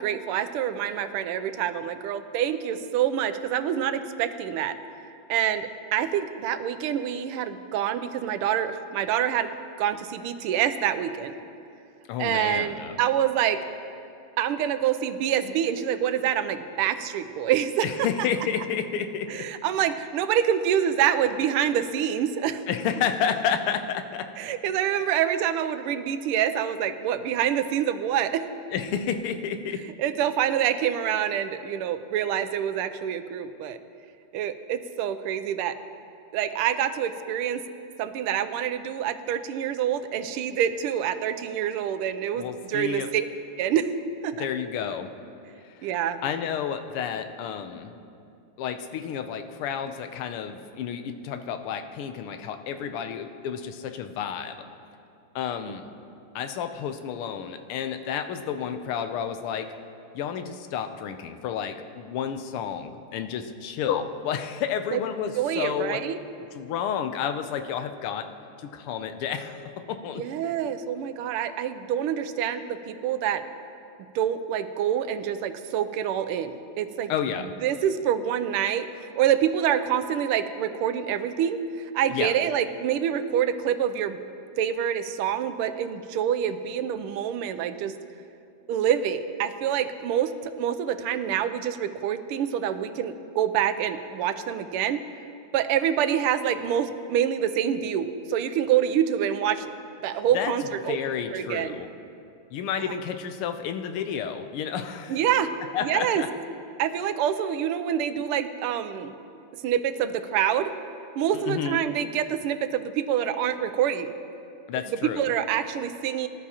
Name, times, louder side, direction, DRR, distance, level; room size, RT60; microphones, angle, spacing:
voice 1, 0.0-4.7 5.3-11.4 12.2-13.6 14.4-17.9 18.2-18.3 19.3-22.6 24.4-28.4 30.0-33.8 34.3-35.7 36.3-37.6 38.0-43.3 43.6-43.9 44.2-44.4 45.8-46.2 64.9-65.0 65.4-66.2 70.2-73.4 74.1-77.1 77.6-84.2 84.6-87.9 88.7-95.0 95.5-99.7 100.0-101.0 101.3-101.8 102.9-103.0 105.1-105.5 105.8-106.2 106.8-109.1 109.6-110.7 111.2-114.1 115.1-116.3, right 9 dB, 80° right, 11 dB, 1.5 m, -26 dB
voice 2, 12.1-13.0 17.8-19.5 22.7-24.3 28.7-29.9 42.3-43.1 44.4-45.1 45.6-45.9 46.2-47.9 48.6-54.6 55.3-55.9 56.3-59.7 60.1-66.0 66.5-68.3 68.6-70.2 77.1-77.5 82.1-82.3 100.3-100.5 100.9-101.9 102.5-105.2 105.7-106.3 111.3-111.8 114.7-115.3, left 8 dB, 80° left, 8 dB, 1.6 m, -30 dB
19.0 x 11.0 x 2.9 m, 2.6 s
omnidirectional pair, 2.4 m